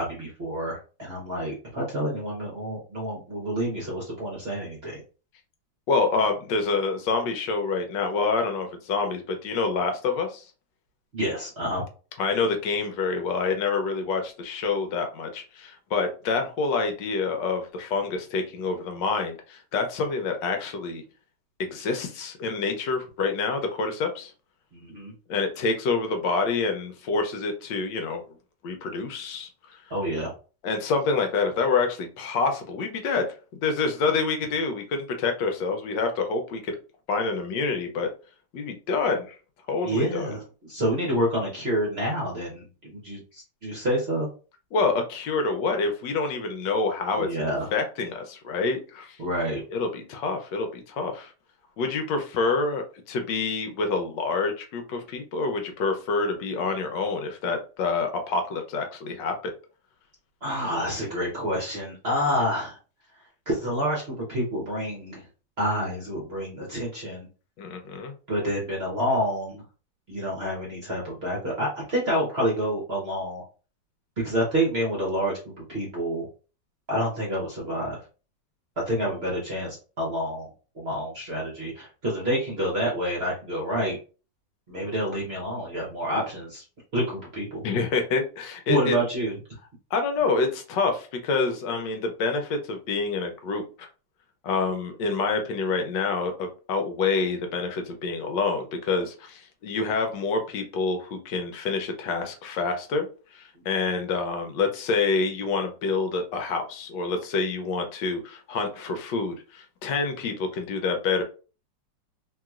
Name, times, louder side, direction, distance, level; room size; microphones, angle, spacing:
voice 1, 0.0-5.0 11.1-11.8 24.7-25.1 29.9-30.3 39.8-42.6 42.9-44.3 47.2-47.7 49.2-49.6 60.4-62.8 63.5-65.2 65.6-67.3 68.3-69.6 70.1-73.4 74.2-76.3 76.9-78.0 78.9-80.5 80.8-84.0 84.7-86.6 86.9-87.6 88.7-89.3, equal, 45° right, 0.9 m, -28 dB
voice 2, 5.9-10.5 12.2-21.0 21.6-24.3 25.3-28.2 28.6-29.5 30.6-33.3 33.6-36.7 37.1-38.1 38.5-39.4 39.7-40.3 44.7-47.3 47.7-49.2 49.7-51.3 51.8-59.5 67.6-68.1 87.6-89.0 89.9-93.9 94.4-111.2, left 4 dB, 75° left, 1.2 m, -27 dB
3.0 x 2.9 x 2.4 m
omnidirectional pair, 2.1 m